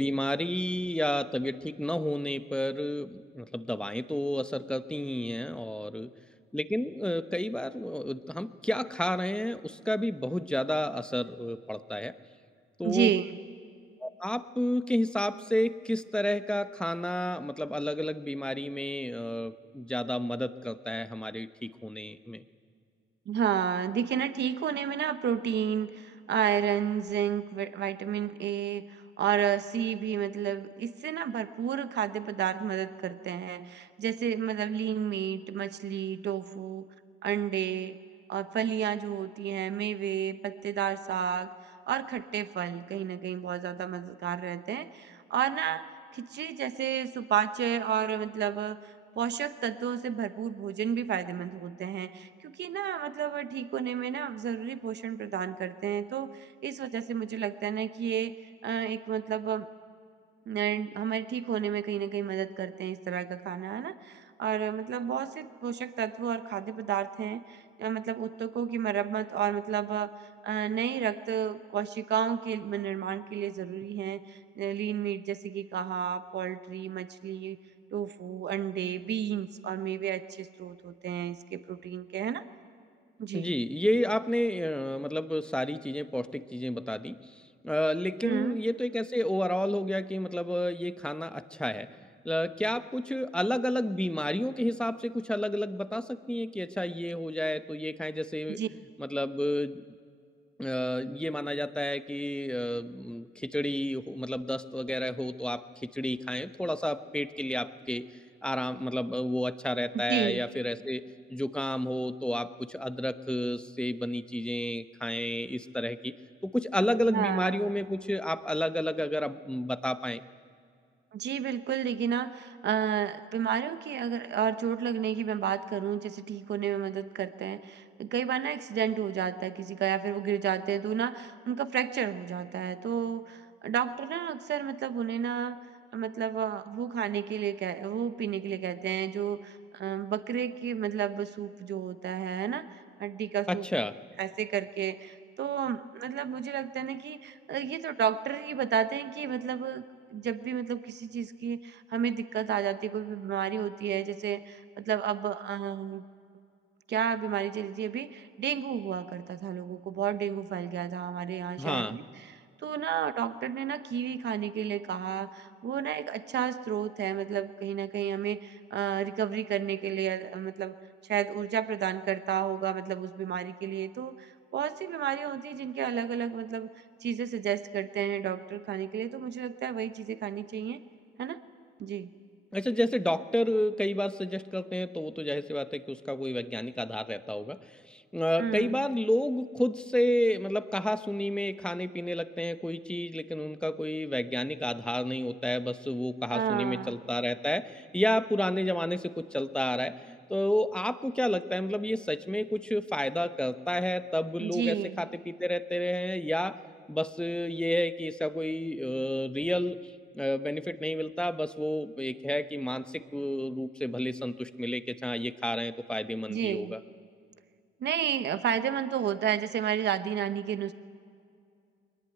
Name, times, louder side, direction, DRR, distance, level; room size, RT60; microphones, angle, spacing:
voice 1, 0.0-6.1 6.5-12.1 12.8-13.1 14.0-22.4 83.3-87.2 87.6-91.9 92.2-98.6 99.0-99.8 100.6-105.6 105.9-108.0 108.4-111.0 111.3-116.1 116.4-120.2 143.5-143.9 161.6-162.0 182.5-206.6 206.9-209.8 210.1-216.8, equal, 5° left, 11 dB, 0.9 m, -31 dB
voice 2, 12.8-13.3 23.3-36.9 37.2-37.9 38.3-45.8 46.1-58.3 58.6-59.7 60.5-70.1 70.4-77.6 77.9-82.4 83.2-83.5 88.2-88.6 98.6-98.7 109.9-110.4 117.1-117.7 121.1-135.6 135.9-143.7 144.2-149.8 150.1-156.0 156.9-170.7 171.0-176.7 177.0-180.8 181.2-181.4 181.8-182.1 188.4-188.9 196.3-197.0 204.4-205.0 216.3-216.8 217.8-220.7, right 9 dB, 60° right, 12 dB, 1.0 m, -31 dB
22.0 x 19.5 x 9.2 m, 2.3 s
cardioid pair, 90°, 20 cm